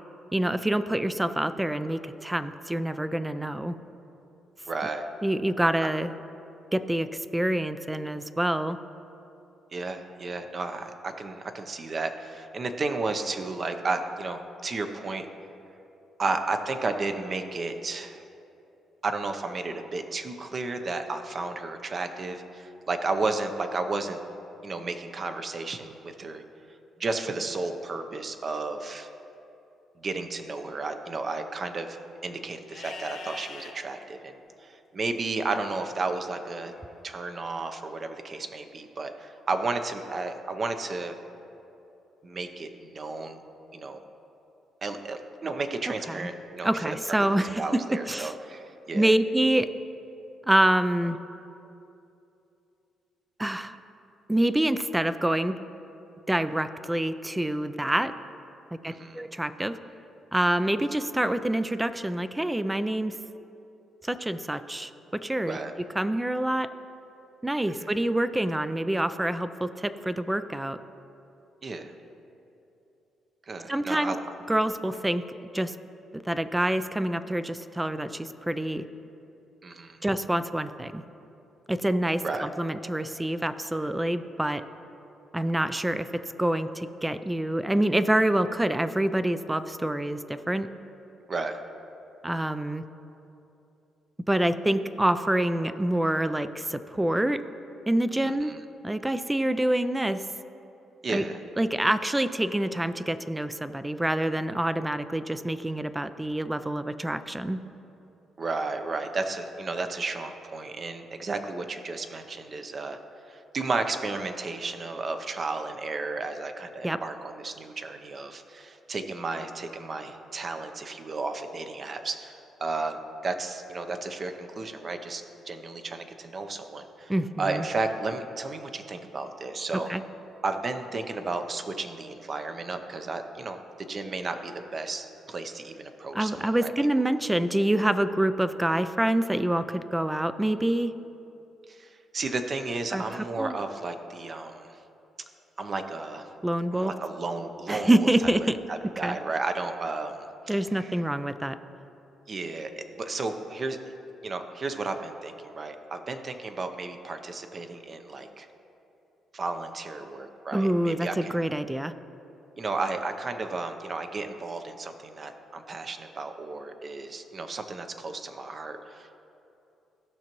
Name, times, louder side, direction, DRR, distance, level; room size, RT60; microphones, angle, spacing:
voice 1, 0.3-3.8 5.2-6.1 6.7-8.8 46.1-46.3 46.6-48.3 48.9-49.7 50.5-51.2 53.4-53.8 54.3-55.6 56.3-58.1 58.8-59.8 60.3-63.1 64.0-66.7 67.4-70.8 73.7-74.1 74.5-75.2 75.5-75.8 76.1-78.8 80.0-81.0 81.7-84.6 85.3-90.7 92.2-92.8 94.3-97.4 97.9-98.5 98.8-100.2 101.1-101.2 101.6-107.6 116.8-117.0 127.1-127.7 129.9-130.0 136.1-140.9 142.9-143.5 146.4-146.9 147.7-148.6 149.0-149.2 150.5-151.6 160.5-161.9, right 1 dB, 10° right, 12 dB, 0.3 m, -26 dB
voice 2, 4.7-5.0 9.7-15.3 16.2-18.2 19.0-24.2 24.6-26.4 27.0-29.1 30.0-32.0 32.2-36.7 37.0-41.1 42.2-43.4 43.7-44.0 44.8-49.1 58.8-59.2 65.5-65.7 67.8-67.9 71.6-71.9 73.5-74.2 79.6-80.0 82.2-82.5 91.3-91.6 98.2-98.6 101.0-101.4 108.4-113.0 113.3-129.9 130.4-136.7 141.7-144.8 145.6-146.3 146.7-148.1 148.4-150.3 150.8-151.0 152.3-153.8 154.2-158.5 159.3-161.5 162.6-169.2, right 3 dB, 40° right, 7 dB, 0.7 m, -33 dB
Livestock farm animals working animals, 32.7-33.7 36.6-37.5, left 4 dB, 75° left, 1.2 m, -43 dB
15.0 x 5.8 x 3.0 m, 2.9 s
cardioid pair, 90°, 0 cm